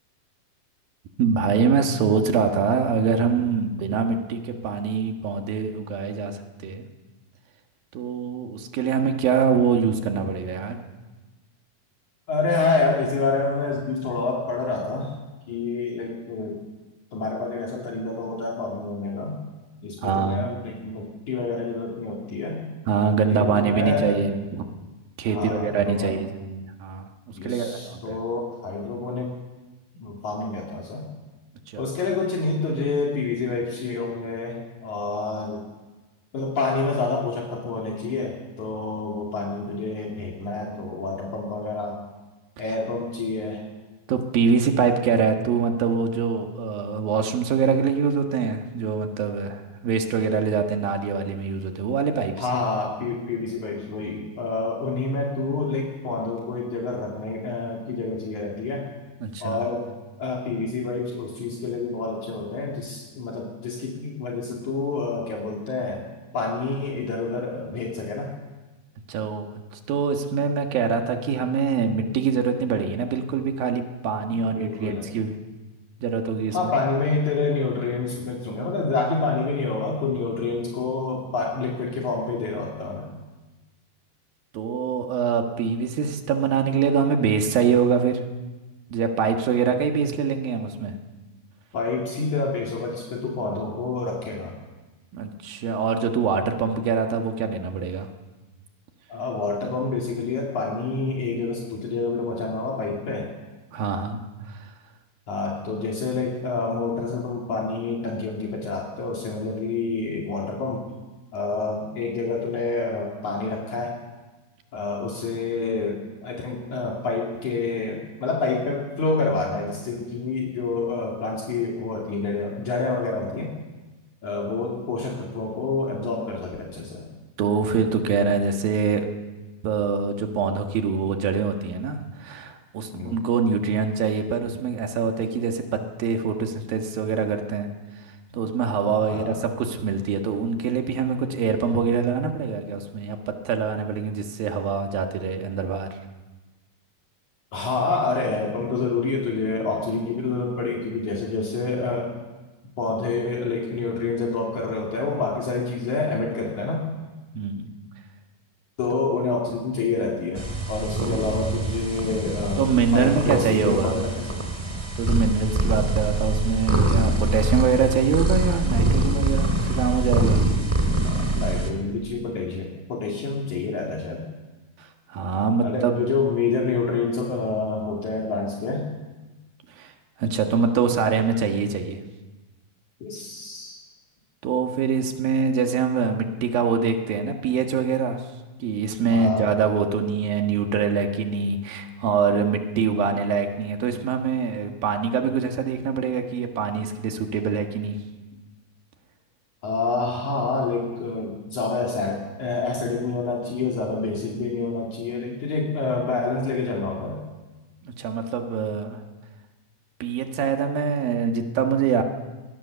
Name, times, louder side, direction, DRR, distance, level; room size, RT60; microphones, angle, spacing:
voice 1, 1.2-6.9 7.9-10.8 20.0-20.5 22.9-24.7 25.2-27.1 27.4-28.2 31.7-31.9 44.1-52.5 59.2-59.6 69.1-75.4 76.0-76.7 84.5-88.2 88.9-90.9 95.1-98.1 103.7-104.2 104.5-104.6 127.4-129.1 129.6-137.7 138.3-145.9 157.4-157.7 162.6-164.1 165.0-170.4 174.8-175.9 179.8-179.9 180.2-182.0 184.4-188.2 188.6-198.0 207.8-209.0 210.0-212.0, right 6 dB, 85° right, 4 dB, 3.4 m, -24 dB
voice 2, 12.3-15.2 15.5-16.6 17.1-19.4 19.8-22.7 23.2-24.2 25.3-26.2 27.3-29.3 30.0-31.1 31.8-35.6 36.3-42.0 42.6-43.7 52.4-58.9 59.4-59.9 60.2-66.1 66.3-68.3 74.3-75.1 76.5-83.1 91.7-94.6 99.1-103.3 105.3-110.9 111.3-114.0 114.7-123.5 124.2-127.1 132.9-133.2 139.1-139.4 147.5-152.2 152.8-156.9 158.8-164.4 171.0-174.3 175.6-178.9 183.0-183.8 189.1-189.5 199.6-207.2, left 4 dB, 60° left, -1 dB, 3.7 m, -27 dB
sound 1, 160.4-171.7, right 1 dB, 10° right, 2.1 m, -24 dB
23.5 x 20.0 x 6.9 m, 1.2 s
omnidirectional pair, 4.0 m